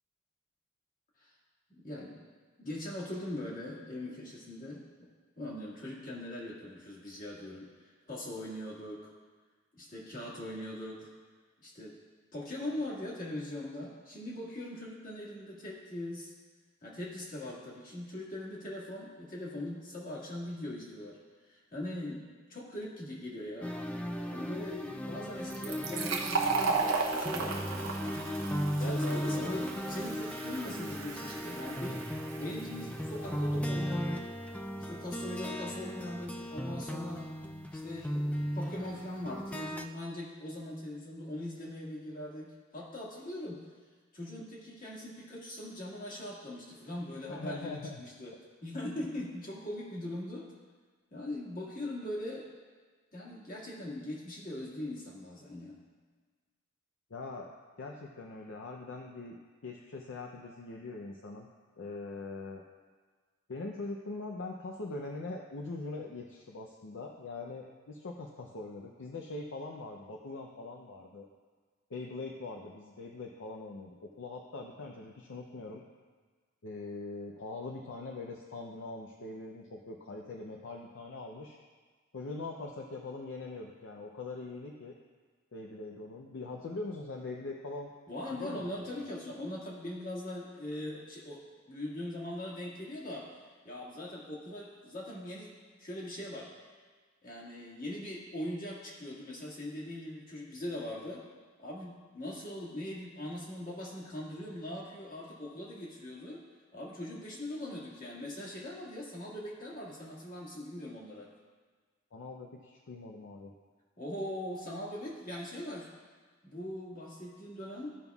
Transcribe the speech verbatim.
Ya geçen oturdum böyle evin köşesinde. Ulan diyorum çocukken neler yapıyormuşuz biz ya diyorum. Taso oynuyorduk. İşte kağıt oynuyorduk. İşte Pokemon vardı ya televizyonda. Şimdi bakıyorum çocukların elinde Tetris. Ya Tetris de var tabii. Şimdi çocukların elinde telefon. E, telefonun sabah akşam video izliyorlar. Yani çok garip gide- geliyor ya. Hani böyle bazen eski gençlik düşünüyorum da şey oluyor. Ya sen nasıl bu? Senin çocukluğun nasıl geçti işte? Yani benim sokakta top oynadık. İşte taso ile taso oynadık. Ondan sonra işte Pokemon falan vardı. Televizyon, ancak o zaman televizyonda onu izlemeye bilgilerdik. Hatta hatırlıyorum. Çocuğun teki kendisi Pikachu sanıp camdan aşağı atlamıştı falan böyle haberlere çıkmıştı. Yani çok komik bir durumdu. Yani bakıyorum böyle yani gerçekten geçmişi de özlüyor insan bazen ya. Ya gerçekten öyle. Harbiden bir geçmişe seyahat edesi geliyor insanın. Ee, benim çocukluğumda ben taso dönemine ucu ucuna yetiştim aslında. Yani biz çok az taso oynadık. Bizde şey falan vardı. Bakugan falan vardı. Beyblade vardı. Biz Beyblade falan oynuyorduk. Okula hatta bir tane çocuk hiç unutmuyorum. Ee, pahalı bir tane böyle standını almış. Beyblade'in çok böyle kaliteli metal bir tane almış. Çocuğu ne yaparsak yapalım yenemiyorduk yani. O kadar iyiydi ki Beyblade onun. Bir hatırlıyor musun sen Beyblade falan Var biliyor var onları musun? tabii ki hatırlıyorum. Onlar tabii benim biraz da e, şey, o, büyüdüğüm zamanlara denk geliyor da ya zaten okula zaten yeni şöyle bir şey var. Yani yeni bir oyuncak çıkıyordu. Mesela senin dediğin gibi bir çocuk bizde de vardı. Abi nasıl, ne edip anasının babasını kandırıyor mu, ne yapıyor artık okula da getiriyordu. Abi çocuğun peşinde dolanıyorduk yani. Mesela şeyler vardı ya, sanal bebekler vardı. Sen hatırlar mısın bilmiyorum onlara. Sanal bebek hiç duymadım abi. Oho sanal bebek yani şey var. Bu bahsettiğim dönem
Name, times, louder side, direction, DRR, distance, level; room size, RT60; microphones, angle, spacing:
voice 1, 1.7-2.2 2.6-9.1 9.7-11.1 11.6-11.9 12.3-16.3 16.8-21.2 21.5-23.7 24.3-27.9 28.8-32.1 32.3-34.2 34.8-37.3 37.7-43.6 44.1-48.3 48.6-50.5 51.1-52.5 53.1-55.8 88.1-91.4 91.7-93.3 93.6-95.5 95.8-96.5 97.2-101.2 101.6-106.4 106.7-111.3 114.0-115.9 116.4-118.0, left 1 dB, 40° left, -5 dB, 1.8 m, -41 dB
sound 1, 23.6-39.8, equal, 5° left, 0.3 m, -36 dB
Fill (with liquid), 25.5-32.9, right 4 dB, 65° right, 0.9 m, -35 dB
voice 2, 28.8-29.6 47.3-48.0 57.1-57.5 57.8-59.4 59.6-61.5 61.8-62.6 63.5-71.3 71.9-75.8 76.6-81.6 82.1-84.9 85.5-87.9 88.3-88.9 112.1-113.5, left 3 dB, 65° left, 0 dB, 0.6 m, -42 dB
14.5 x 5.3 x 2.3 m, 1.5 s
head